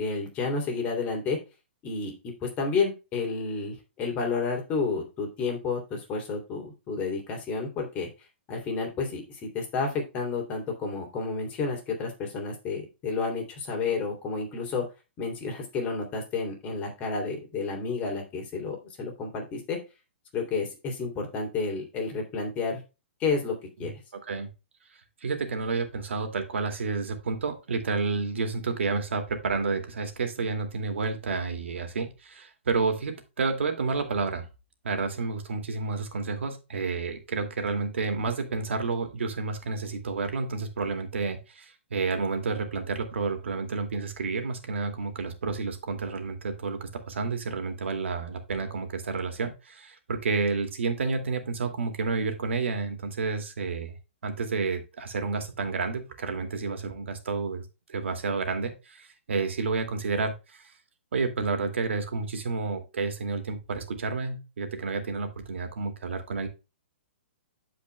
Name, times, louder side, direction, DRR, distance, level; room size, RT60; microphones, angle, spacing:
voice 1, 0.0-1.4 1.8-8.1 8.5-14.9 15.2-19.8 20.3-22.8 23.2-23.9, left 4 dB, 20° left, 1 dB, 2.8 m, -31 dB
voice 2, 25.2-34.5 34.8-54.0 54.2-60.6 61.1-66.5, right 4 dB, 85° right, 6 dB, 2.2 m, -30 dB
14.5 x 5.1 x 2.2 m, 0.28 s
hypercardioid pair, 155°, 6 cm